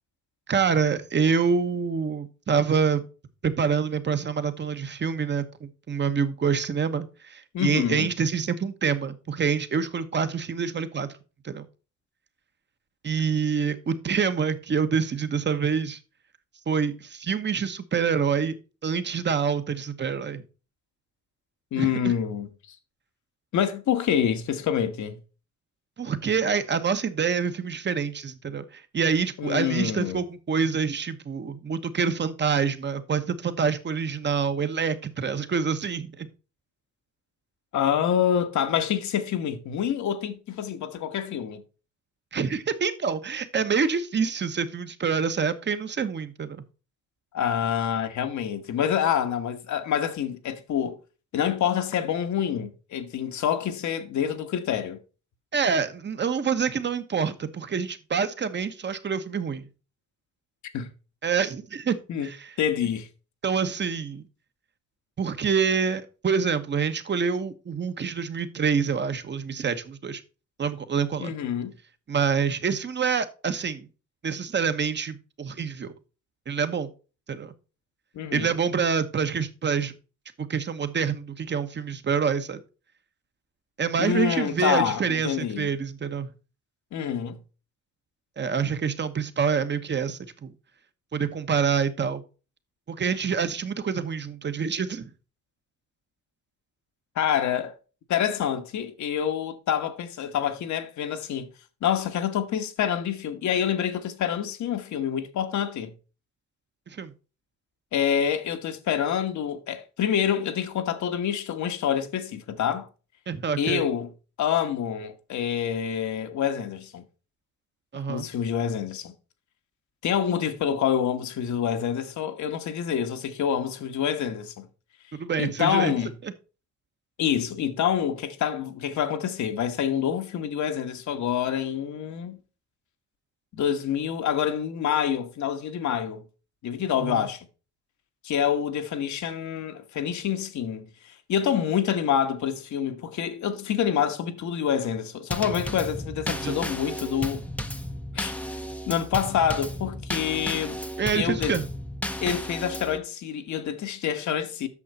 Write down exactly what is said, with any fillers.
Cara, eu tava preparando minha próxima maratona de filme, né, com com meu amigo que gosta de cinema, e a gente Uhum. decide sempre um tema, porque a gente, eu escolho quatro filmes, ele escolhe quatro, entendeu? E o tema que eu decidi dessa vez foi filmes de super-herói antes da alta de super-herói. Hum. Mas por que especificamente? Porque a, a nossa ideia é ver filmes diferentes, entendeu? E aí, tipo, a lista ficou Hum. com coisas tipo Motoqueiro Fantasma, Quarteto Fantástico Original, Electra, essas coisas assim. Ah, tá. Mas tem que ser filme ruim ou tem, tipo assim, pode ser qualquer filme? Então, é meio difícil ser filme de super-herói nessa época e não ser ruim, entendeu? Ah, realmente. Mas, ah, não, mas, ah, mas assim, é tipo, não importa se é bom ou ruim. Ele tem só que ser dentro do critério. É, eu não vou dizer que não importa, porque a gente basicamente só escolheu filme ruim. É, Hum, entendi. então, assim, porque, por exemplo, a gente escolheu o Hulk de dois mil e três, eu acho, ou dois mil e sete, um dos dois. Não lembro, qual- não lembro qual é. Uhum. Mas esse filme não é, assim, necessariamente horrível. Ele não é bom, entendeu? Ele é Uhum. bom pra, pras, ques- pras, tipo, questão moderna do que que é um filme de super-herói, sabe? É mais pra gente Hum, ver a tá, diferença entre entendi. eles, entendeu? Uhum. É, acho que a questão principal é meio que essa, tipo, poder comparar e tal. Porque a gente assiste muita coisa ruim junto, é divertido. Cara, interessante. Eu tava pensando, eu tava aqui, né, vendo assim, nossa, o que é que eu tô esperando de filme? E aí eu lembrei que eu tô esperando sim um filme muito importante. Que filme? É, eu tô esperando. É, primeiro, eu tenho que contar toda a minha histó- uma história específica, tá? Ok. Eu amo é, Wes Anderson, os Aham. filmes de Wes Anderson. Tem algum motivo pelo qual eu amo os filmes de Wes Anderson? Eu não sei dizer, eu só sei que eu amo os filmes de Wes Anderson. Tudo bem, é seu direito. Então. Isso. Então, o que é que tá, o que é que vai acontecer? Vai sair um novo filme de Wes Anderson agora em dois mil, agora em maio, finalzinho de maio, dia vinte e nove, eu Aham. acho, que é o The Phoenician, Phoenician Skin. E eu tô muito animado por esse filme, porque eu fico animado sobre tudo de Wes Anderson. Só que provavelmente o Wes Anderson me decepcionou muito no, no ano passado, porque É, ele eu fez o quê? de- ele fez Asteroid City e eu detestei Asteroid City.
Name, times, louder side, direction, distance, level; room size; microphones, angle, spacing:
voice 1, 0.5-3.0 3.4-11.1 11.4-11.7 13.0-16.0 16.7-18.5 18.8-20.4 21.8-22.1 26.0-36.3 42.3-46.6 55.5-59.7 61.2-62.0 62.2-62.5 63.4-64.2 65.2-70.2 70.6-71.4 72.1-73.9 74.2-75.9 76.5-76.9 77.3-77.5 78.3-79.9 80.5-82.6 83.8-86.3 88.4-90.5 91.1-92.2 92.9-95.1 106.9-107.1 113.3-113.9 117.9-118.3 125.2-125.9 126.2-126.3 137.0-137.2 146.3-146.6 151.0-151.6, right 6 dB, 35° right, 1.1 m, -26 dB
voice 2, 7.5-8.1 21.7-22.5 23.5-25.2 29.4-30.2 37.7-41.6 47.3-51.0 51.3-55.0 60.7-60.9 62.1-62.3 62.6-63.1 71.2-71.7 78.1-78.5 84.0-85.7 86.9-87.4 97.2-97.7 98.1-101.5 101.8-105.9 107.9-112.9 113.6-114.1 114.4-117.0 118.1-119.1 120.0-124.7 125.4-126.1 127.2-132.4 133.5-136.2 136.6-137.4 138.2-147.4 148.1-148.3 148.9-150.8 151.1-151.6 152.2-154.7, left 9 dB, 70° left, 1.3 m, -27 dB
Drum kit / Snare drum / Bass drum, 145.3-153.0, equal, 5° left, 0.7 m, -34 dB
8.5 x 6.4 x 4.1 m
cardioid pair, 90°, 30 cm